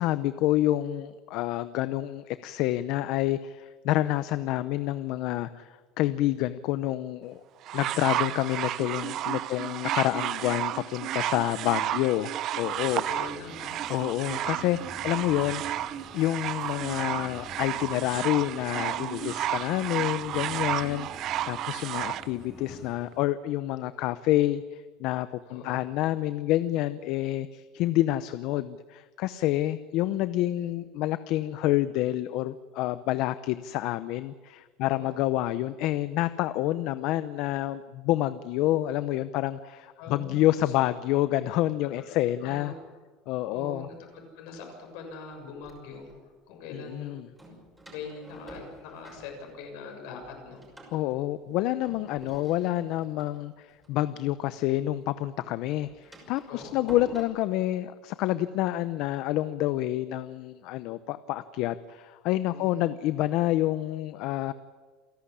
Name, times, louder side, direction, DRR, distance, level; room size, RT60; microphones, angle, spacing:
voice 1, 0.0-7.4 7.7-13.1 13.9-15.6 16.1-42.7 43.3-43.9 46.7-47.3 50.9-64.5, left 15 dB, 55° left, 14 dB, 0.7 m, -28 dB
sound 1, 7.7-22.3 23.1-23.2, right 13 dB, 40° right, 0.6 m, -32 dB
sound 2, 12.7-22.9, left 4 dB, 20° left, 1.9 m, -48 dB
voice 2, 13.0-13.7 20.7-20.9 25.5-25.8 30.6-30.7 34.9-35.1 40.0-40.7 41.9-42.0 42.4-42.7 43.5-46.1 46.5-47.2 47.9-50.6 56.5-56.8 62.5-62.8, left 4 dB, 75° left, 3 dB, 6.8 m, -43 dB
Door, 44.2-44.3 45.0-46.2 47.4-49.9 50.2-54.7 55.0-57.2, right 1 dB, 5° right, 6.0 m, -49 dB
28.5 x 11.5 x 10.0 m, 1.4 s
cardioid pair, 165°, 0 cm